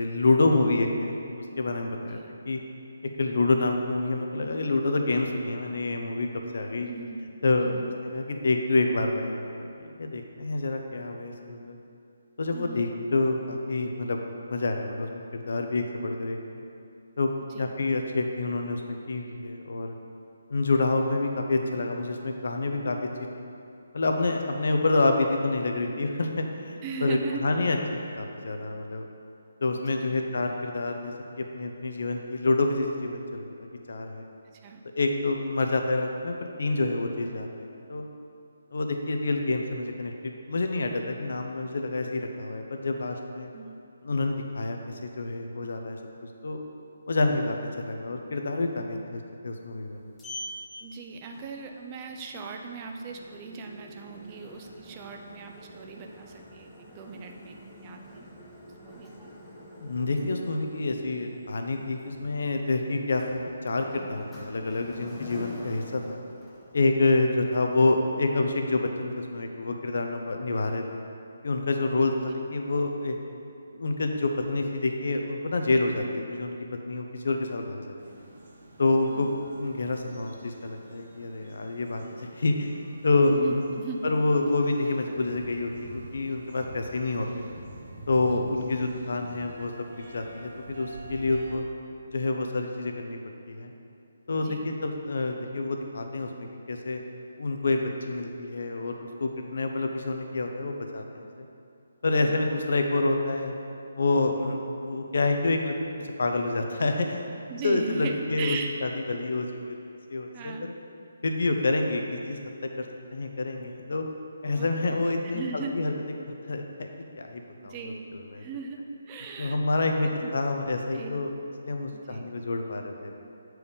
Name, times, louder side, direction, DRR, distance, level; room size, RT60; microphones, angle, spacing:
voice 1, 0.0-2.2 2.5-2.6 3.2-6.3 6.5-6.9 7.4-9.7 10.0-11.8 12.4-14.2 14.5-16.4 17.2-17.3 17.6-19.9 20.5-23.1 23.3-23.4 23.9-27.8 28.1-29.1 29.6-34.3 34.9-38.1 38.7-43.5 44.0-46.0 46.4-46.6 47.1-50.0 59.8-63.4 63.6-66.2 66.7-71.0 71.4-73.2 73.7-76.6 76.8-77.8 78.8-82.0 82.4-82.7 83.0-83.7 84.0-87.4 88.1-91.6 92.1-93.2 93.5-93.7 94.3-97.0 97.4-101.5 102.0-103.5 103.9-107.2 107.6-109.7 110.1-110.7 111.2-112.8 113.1-114.0 114.4-115.9 116.5-116.9 117.2-117.7 118.1-118.4 119.4-121.3 121.6-123.2, left 2 dB, 65° left, 4 dB, 0.8 m, -28 dB
voice 2, 6.8-7.2 7.6-7.9 12.5-12.9 17.5-17.6 26.8-27.7 29.8-30.2 34.5-34.8 43.5-43.7 50.8-58.2 58.8-59.3 79.1-79.3 83.3-84.1 88.2-88.6 94.3-94.7 102.2-102.4 107.5-108.7 110.3-110.6 114.5-115.0 115.3-115.7 117.6-118.1 118.4-120.3 120.9-121.3 121.9-122.3, right 4 dB, 25° right, 3 dB, 0.7 m, -39 dB
Sliding door, 49.6-67.9, equal, 10° left, 1.1 m, -47 dB
Bells Harnosand, 78.0-91.6, right 2 dB, 55° right, 1.6 m, -47 dB
8.1 x 4.7 x 5.2 m, 2.5 s
figure-of-eight pair, 145°, 0 cm